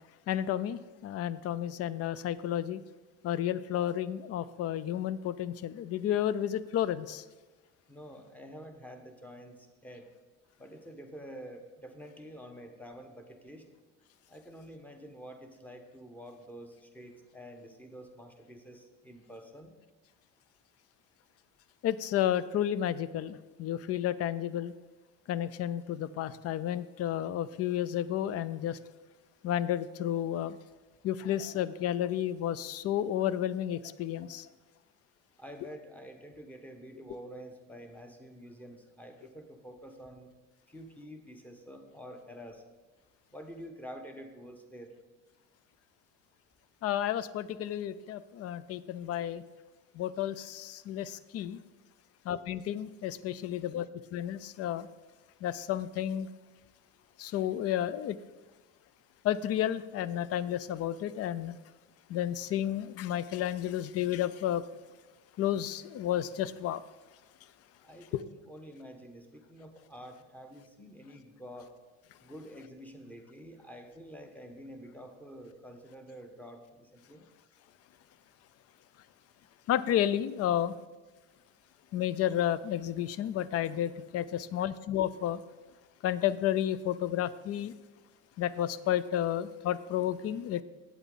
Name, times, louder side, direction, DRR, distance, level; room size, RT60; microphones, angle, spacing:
voice 1, 0.3-2.8 3.2-7.2 21.8-24.7 25.3-28.8 29.4-30.6 31.0-34.5 46.8-49.4 49.9-51.6 52.3-53.9 54.1-54.9 55.4-56.3 57.2-58.2 59.2-61.6 62.1-64.6 65.4-66.8 68.1-68.3 79.7-80.7 81.9-85.4 86.0-87.7 88.4-90.6, left 11 dB, 50° left, 17 dB, 0.4 m, -31 dB
voice 2, 7.9-10.1 10.6-13.7 14.3-19.7 35.4-40.3 40.7-42.6 43.3-44.9 67.8-71.7 72.2-77.3, equal, 5° left, 5 dB, 1.1 m, -48 dB
8.3 x 7.9 x 3.9 m, 1.2 s
supercardioid pair, 100°, 31 cm